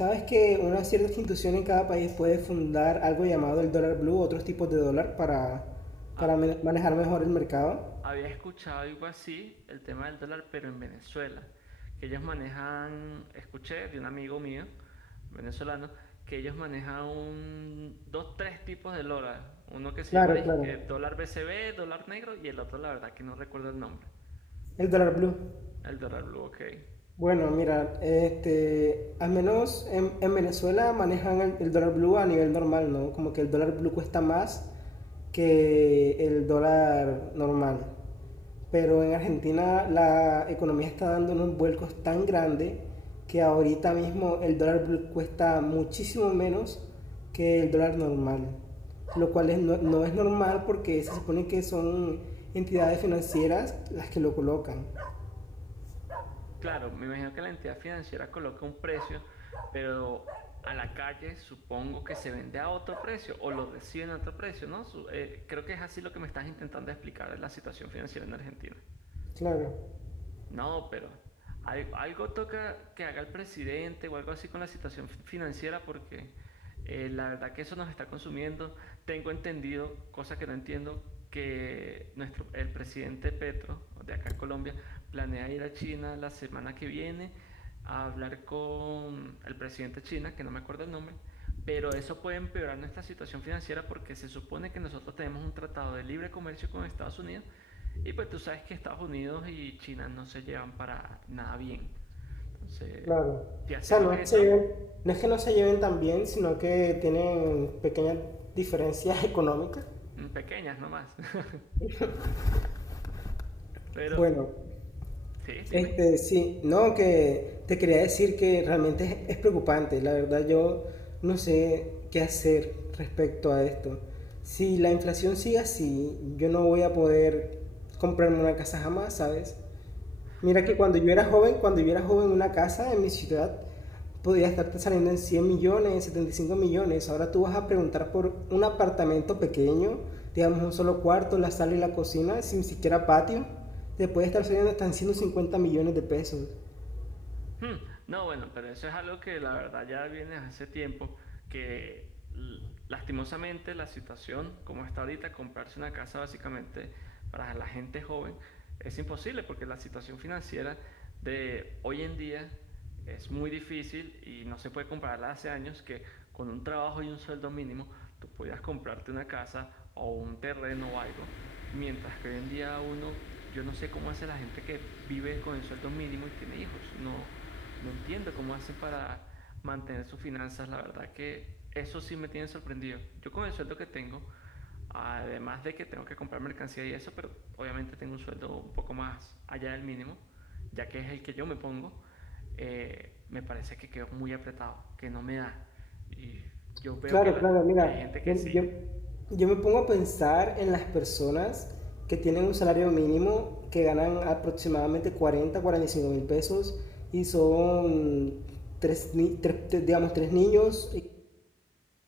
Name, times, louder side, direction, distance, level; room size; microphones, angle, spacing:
voice 1, 0.0-5.6 6.2-7.9 20.1-20.7 24.8-25.4 27.2-34.6 35.3-37.9 38.7-42.8 43.3-46.8 47.3-48.6 49.1-54.9 69.4-69.8 103.1-103.4 103.9-104.6 105.0-109.9 111.8-113.3 114.1-114.5 115.7-127.5 127.9-129.5 130.4-143.5 144.0-146.5 197.1-197.9 198.3-198.7 199.3-208.4 208.8-211.0, left 1 dB, 20° left, 0.4 m, -26 dB
voice 2, 8.0-24.1 25.8-26.9 56.6-60.2 60.6-68.7 70.5-81.0 81.3-101.9 102.2-103.2 103.7-104.5 110.2-111.6 113.9-114.2 115.4-115.9 130.3-130.7 147.6-152.0 152.3-152.6 152.9-162.5 163.1-173.2 173.5-181.4 181.7-187.3 187.6-196.5 196.8-197.4 197.8-198.6, right 5 dB, 65° right, 0.3 m, -40 dB
Bark, 47.4-47.8 49.1-49.3 49.8-50.0 50.4-50.6 51.1-51.3 52.7-52.9 53.3-53.5 54.9-55.2 56.1-56.3 56.6-56.8 58.9-59.1 59.5-59.7 60.3-60.9 61.4-61.5 62.1-62.3 62.9-63.1 63.5-63.7, right 2 dB, 20° right, 0.7 m, -42 dB
sound 1, 170.7-179.0, left 3 dB, 90° left, 0.6 m, -46 dB
14.5 x 9.2 x 5.3 m
head